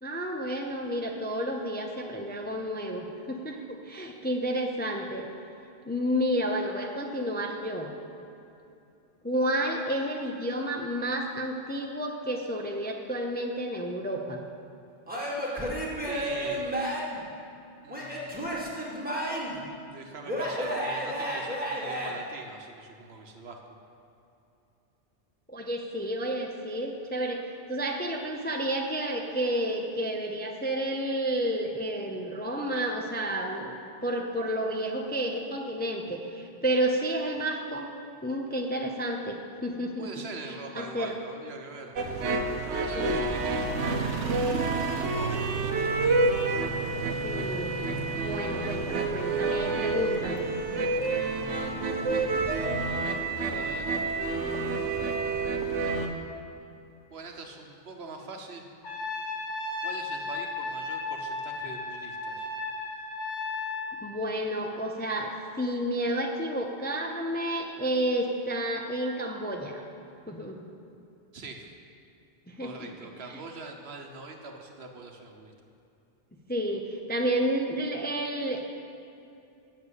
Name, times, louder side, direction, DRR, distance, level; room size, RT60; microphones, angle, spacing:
voice 1, 0.0-5.3 5.9-7.9 9.2-14.4 25.5-33.8 34.0-37.9 38.2-40.1 40.8-41.1 43.0-43.2 47.2-50.6 64.0-69.8 70.3-70.6 72.5-72.7 73.0-73.1 76.5-78.6, right 1 dB, 10° left, 1 dB, 0.5 m, -31 dB
Male speech man speaking / Yell / Laughter, 15.1-17.2 17.9-19.6 20.3-22.1, equal, 10° right, 1.5 m, -32 dB
voice 2, 16.1-16.9 17.8-18.8 19.7-23.6 40.0-41.9 42.5-44.3 45.0-46.1 52.1-52.7 53.5-53.9 57.1-58.7 59.8-62.5 71.3-71.7 72.6-75.5, right 3 dB, 65° right, 3 dB, 1.2 m, -43 dB
sound 1, 42.0-56.1, right 3 dB, 90° right, 1.1 m, -28 dB
Trumpet, 58.8-63.9, left 3 dB, 80° left, 1.7 m, -34 dB
7.4 x 7.0 x 8.1 m, 2.8 s
omnidirectional pair, 1.2 m